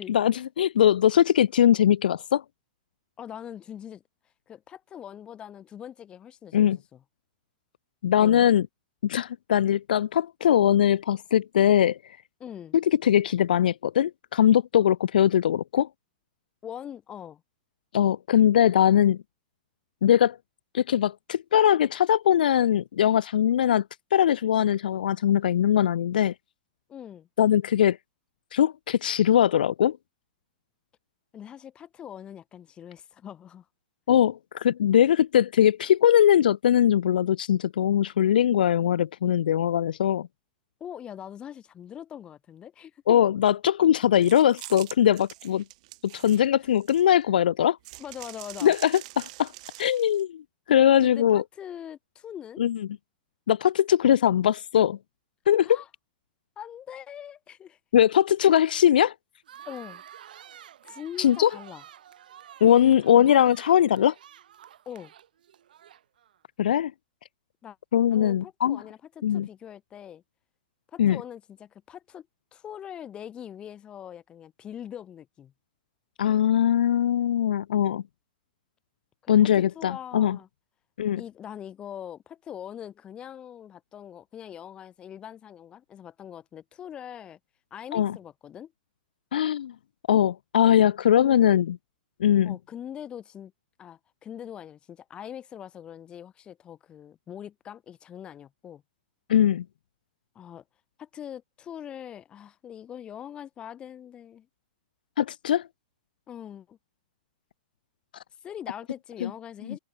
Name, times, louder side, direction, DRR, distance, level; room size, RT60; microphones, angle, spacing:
voice 1, 0.0-2.4 6.5-6.8 8.0-8.7 9.0-12.0 12.7-15.9 17.9-19.2 20.0-20.4 20.7-23.8 24.1-26.3 27.4-28.0 28.5-30.0 34.1-40.3 43.1-45.6 46.0-47.8 48.6-49.5 49.8-50.4 50.7-51.4 52.6-52.8 53.5-55.0 55.5-55.7 57.9-59.1 61.2-61.5 62.6-64.1 66.6-66.9 67.9-68.8 69.2-69.5 71.0-71.2 76.2-78.0 79.3-80.4 81.0-81.2 87.9-88.1 89.3-89.7 90.1-91.8 92.2-92.6 99.3-99.6 105.2-105.6 109.2-109.3, left 10 dB, 85° left, 0.4 m, -21 dB
voice 2, 3.2-4.0 4.5-7.0 8.2-8.5 12.4-12.8 16.6-17.4 26.9-27.3 31.3-33.6 40.8-43.2 48.0-48.7 51.0-52.6 55.6-55.9 56.6-57.8 59.7-60.0 60.8-61.8 63.1-63.3 64.8-65.1 67.6-67.8 68.1-70.2 70.9-72.3 72.5-75.5 79.2-79.5 79.7-80.5 81.2-87.4 87.7-88.7 91.2-91.6 92.4-93.5 93.8-98.8 100.3-100.6 101.0-104.5 106.3-106.8 108.4-109.8, left 9 dB, 20° left, 6.6 m, -42 dB
sound 1, 44.2-47.3 47.8-50.2, right 20 dB, 50° right, 4.8 m, -44 dB
sound 2, 59.4-66.4, right 10 dB, 80° right, 2.6 m, -49 dB
open air
hypercardioid pair, 150°, 5 cm